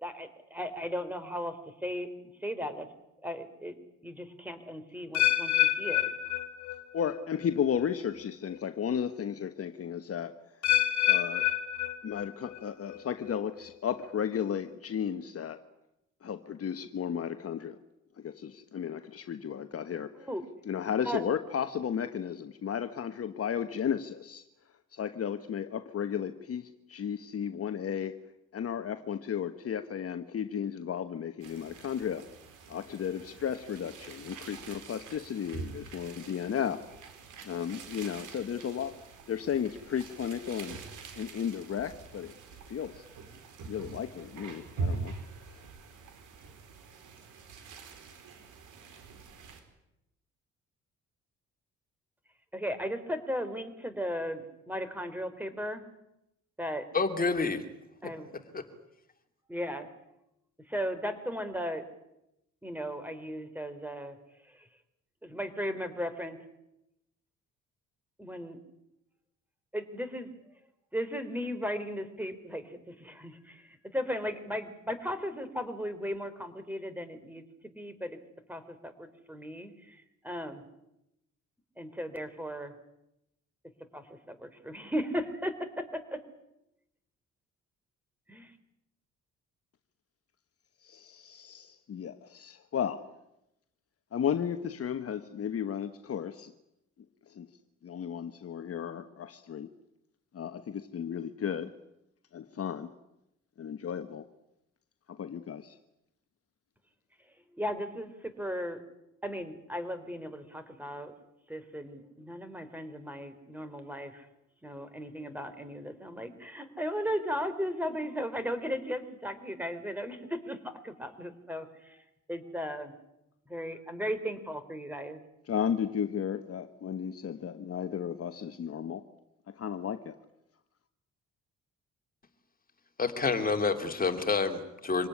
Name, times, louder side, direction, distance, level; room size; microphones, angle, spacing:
voice 1, 0.0-1.6 1.8-2.1 2.4-2.9 3.2-3.8 4.0-6.1 20.2-20.5 21.1-21.2 52.5-55.8 56.6-56.9 58.0-58.3 59.5-59.9 60.7-61.8 62.6-64.2 64.5-64.7 65.2-66.4 68.2-68.6 69.7-70.5 70.9-78.2 78.5-80.6 81.8-82.7 83.9-86.2 88.3-88.5 107.5-108.8 109.2-111.1 111.5-114.3 114.6-122.0 122.3-122.9 123.5-125.2, equal, 5° right, 3.7 m, -36 dB
sound 1, 5.1-7.2 7.4-7.9 8.5-8.6 10.6-12.6 12.9-13.3 14.0-14.1, left 13 dB, 70° left, 2.2 m, -28 dB
voice 2, 6.9-10.4 11.1-11.5 12.0-15.6 16.2-17.8 18.2-20.3 20.7-24.4 24.9-28.2 28.5-32.3 32.7-36.9 37.4-38.9 39.3-40.8 41.1-42.3 42.7-43.0 43.7-45.1 90.8-93.1 94.1-96.5 97.3-97.5 97.8-99.7 100.3-101.7 102.3-102.9 103.6-104.3 105.1-105.8 125.5-129.0 129.5-130.2, left 8 dB, 50° left, 1.3 m, -34 dB
sound 2, 31.4-49.6, right 4 dB, 80° right, 4.5 m, -44 dB
voice 3, 56.9-57.6 58.5-58.6 133.0-135.1, left 4 dB, 30° left, 3.0 m, -28 dB
25.5 x 18.0 x 10.0 m
cardioid pair, 90°, 30 cm